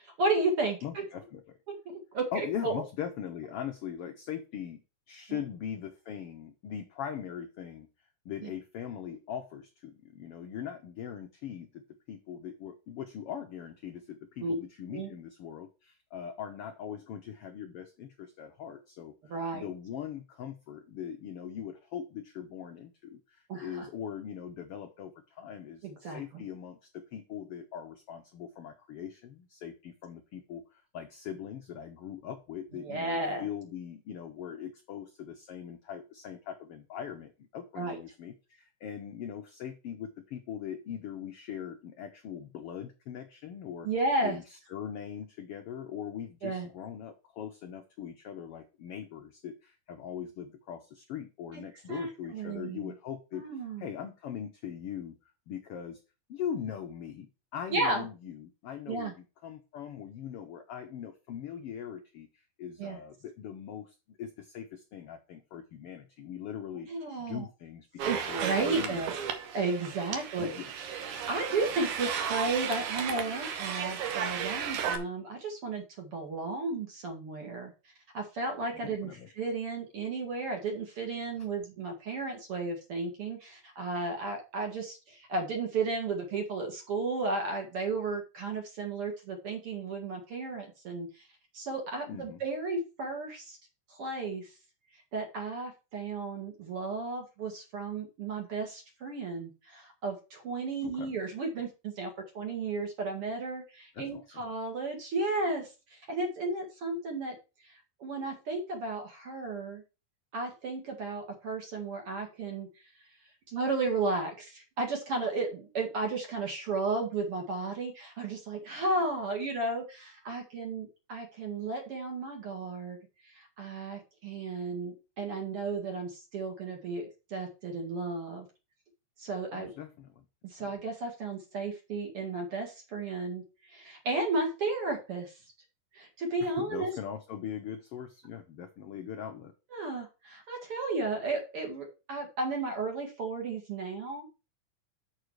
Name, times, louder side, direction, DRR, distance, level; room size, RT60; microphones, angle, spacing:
voice 1, 0.0-1.0 1.7-2.8 5.3-5.4 8.4-8.5 14.4-14.6 14.9-15.2 19.3-19.7 23.5-23.9 25.8-26.4 32.8-33.5 37.8-38.0 43.8-44.4 46.4-46.7 51.5-51.6 51.9-52.9 53.3-53.9 57.7-58.0 58.9-59.1 62.8-63.0 66.9-67.4 68.0-69.1 69.5-70.5 71.1-77.7 78.1-91.1 91.5-93.6 93.9-94.5 95.1-107.4 107.6-107.7 108.0-109.8 110.3-112.7 113.5-123.0 123.2-128.5 129.2-129.7 130.4-133.4 133.7-135.3 135.9-136.9 139.7-144.3, right 3 dB, 50° right, 2 dB, 2.5 m, -33 dB
voice 2, 0.8-1.6 2.3-4.8 5.1-7.9 8.2-19.1 19.5-43.9 44.2-53.4 53.8-55.2 55.5-56.0 56.3-66.9 67.3-69.0 70.4-71.0 78.8-79.3 92.1-92.4 100.8-101.1 103.9-104.2 129.5-130.3 130.6-130.7 136.4-139.5, left 9 dB, 75° left, 5 dB, 1.3 m, -41 dB
sound 1, 68.0-75.0, right 7 dB, 75° right, 2.4 m, -34 dB
6.6 x 6.6 x 4.7 m, 0.30 s
omnidirectional pair, 3.7 m